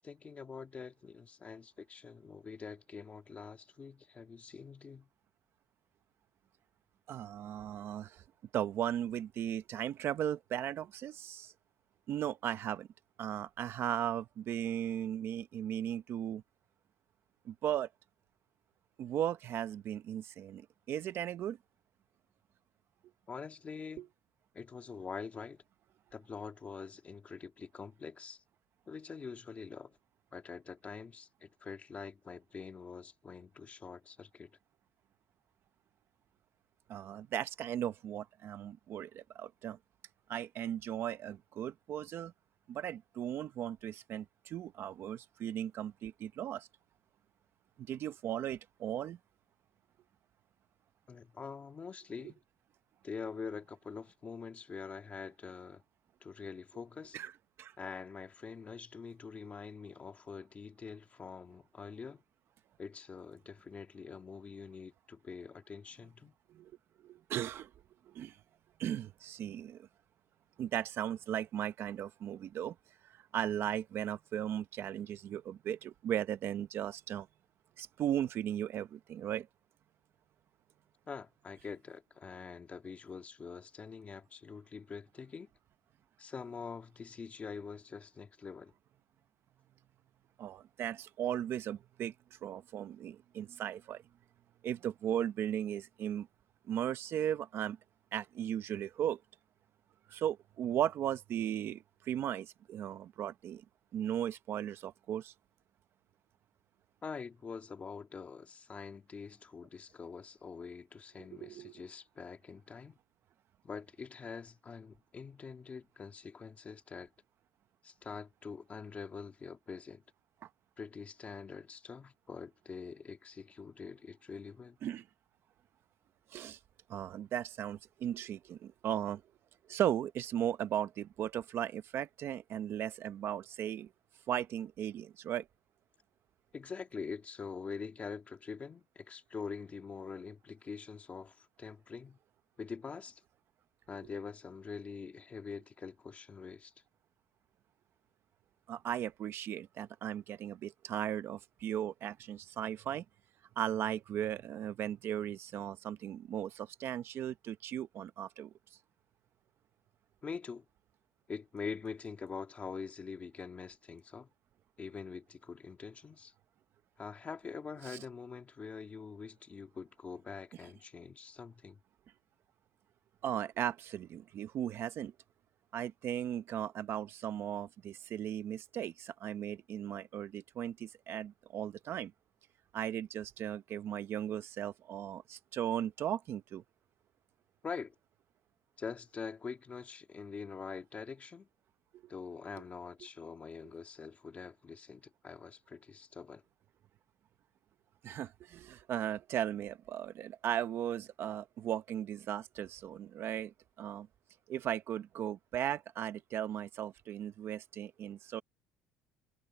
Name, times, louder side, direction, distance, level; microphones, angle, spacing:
voice 1, 0.0-5.1 23.3-24.1 24.5-25.6 26.1-28.4 28.9-30.0 30.3-34.5 51.1-52.4 53.0-55.8 56.2-57.2 57.8-62.2 62.8-66.4 81.1-85.5 86.2-88.7 107.0-113.0 113.6-117.1 117.8-120.0 120.8-124.8 136.5-142.2 142.6-143.2 143.9-146.7 160.2-160.7 161.3-164.3 164.8-166.3 167.0-171.8 187.6-187.9 188.8-191.5 192.1-196.4, left 5 dB, 25° left, 2.4 m, -45 dB
voice 2, 7.1-8.2 8.5-11.5 12.1-12.9 13.2-16.4 17.5-17.9 19.0-21.6 24.0-24.1 36.9-39.8 40.3-42.3 42.7-46.7 47.8-49.2 57.1-57.3 57.6-57.7 66.5-66.7 67.0-67.7 68.1-68.4 68.8-69.9 70.6-72.7 73.3-77.3 77.8-79.5 90.4-94.0 94.6-96.3 96.7-97.8 98.1-99.2 100.1-103.6 103.9-105.3 111.4-111.8 124.8-125.0 126.3-126.6 126.9-129.2 129.7-133.9 134.3-135.5 148.7-153.0 153.6-158.5 167.8-168.0 173.2-175.1 175.7-182.1 182.7-186.6 198.0-204.1 204.5-208.4, right 10 dB, 50° right, 0.8 m, -37 dB
cardioid pair, 130°, 5 cm